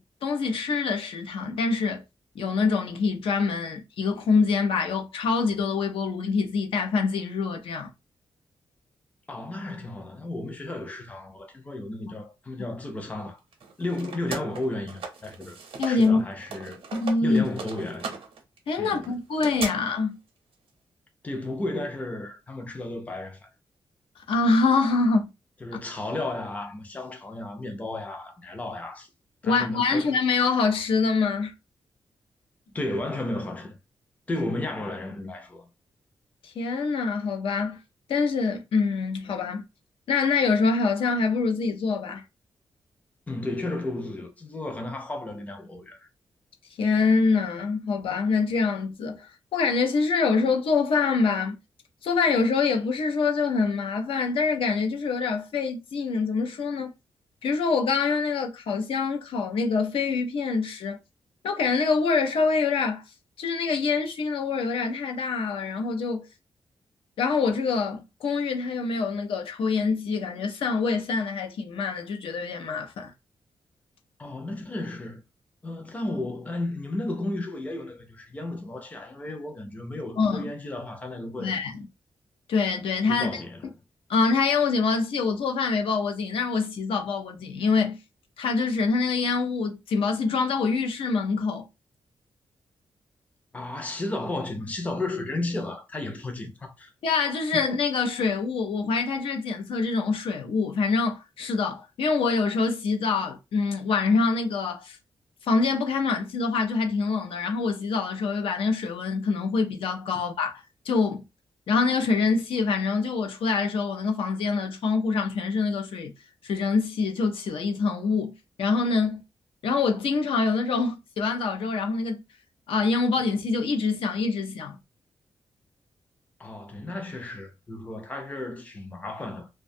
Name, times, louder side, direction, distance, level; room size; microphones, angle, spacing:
voice 1, 0.0-2.0 2.4-7.9 15.8-16.2 16.9-17.4 18.7-20.2 24.3-25.3 29.4-31.5 36.4-37.8 38.1-39.6 40.1-42.2 46.8-51.5 52.0-56.9 57.4-61.0 61.4-63.0 63.4-66.3 67.2-73.1 80.2-80.5 81.4-81.8 82.5-83.4 84.1-88.0 88.4-91.7 97.0-105.0 105.5-111.2 111.7-116.1 116.4-119.2 119.6-122.2 122.7-124.8, left 4 dB, 80° left, 0.5 m, -25 dB
voice 2, 9.3-13.4 13.8-15.6 15.9-16.8 17.2-18.2 18.8-19.1 21.2-23.5 25.6-29.1 29.4-30.2 32.7-33.8 34.3-35.7 43.3-46.1 74.2-75.2 75.6-81.6 83.1-83.7 93.5-96.9 97.5-97.6 126.4-129.5, left 2 dB, 15° left, 0.4 m, -33 dB
sound 1, 13.5-16.1 16.4-19.7, right 5 dB, 80° right, 0.7 m, -38 dB
2.5 x 2.2 x 2.5 m
wide cardioid pair, 165°, 9 cm